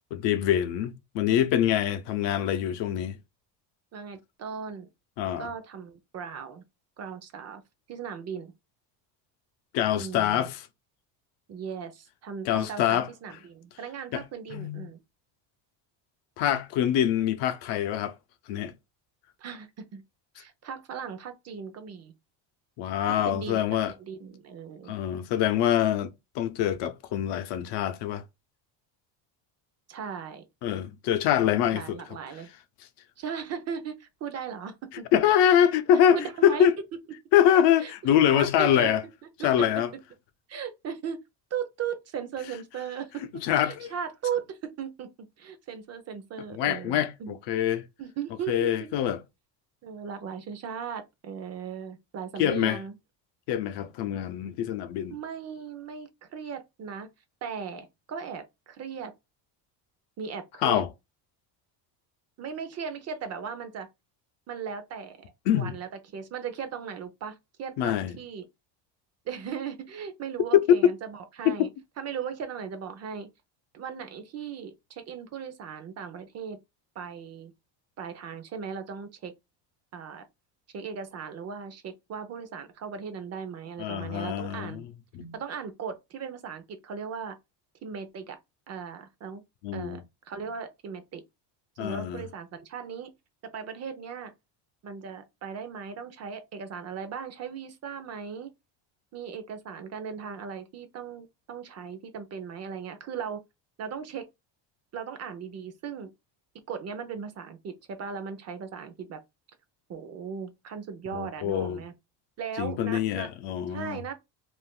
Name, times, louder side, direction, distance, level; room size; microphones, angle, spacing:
voice 1, 0.1-3.2 5.2-5.5 9.7-10.6 12.5-13.1 14.1-14.2 14.5-14.9 16.4-18.1 18.5-18.7 22.8-23.9 24.9-26.1 26.3-28.2 30.6-32.0 35.1-36.2 36.4-36.7 37.3-39.0 39.4-39.9 43.3-43.9 46.5-47.8 48.5-49.2 52.4-52.8 53.5-55.2 60.6-60.9 65.5-65.7 67.8-68.2 70.5-70.9 71.5-71.7 83.8-84.8 85.1-85.3 89.6-90.0 91.8-92.3 111.1-111.8 112.6-114.0, left 10 dB, 70° left, 0.7 m, -24 dB
voice 2, 3.9-4.9 5.4-6.6 7.0-7.6 7.9-8.5 9.9-10.5 11.5-15.0 19.4-20.0 20.4-22.1 23.1-23.6 24.0-24.9 29.9-30.4 31.7-32.5 33.2-35.1 36.1-36.7 37.8-37.9 38.3-38.9 39.4-39.7 40.5-41.2 41.5-43.2 43.6-47.4 48.0-48.7 49.8-52.9 55.1-57.1 57.4-59.1 60.2-60.9 62.4-63.9 64.5-68.4 69.3-71.7 72.0-73.3 73.7-76.6 77.0-77.5 78.0-79.3 79.9-80.3 80.7-84.8 85.3-87.4 87.8-88.4 88.7-89.4 89.7-91.2 91.8-93.1 93.4-94.3 94.8-98.5 99.1-103.4 103.8-104.3 104.9-106.1 106.7-109.2 109.9-111.9 112.4-113.3 113.7-114.1, right 7 dB, 35° right, 0.5 m, -37 dB
2.5 x 2.4 x 3.5 m
cardioid pair, 145°, 44 cm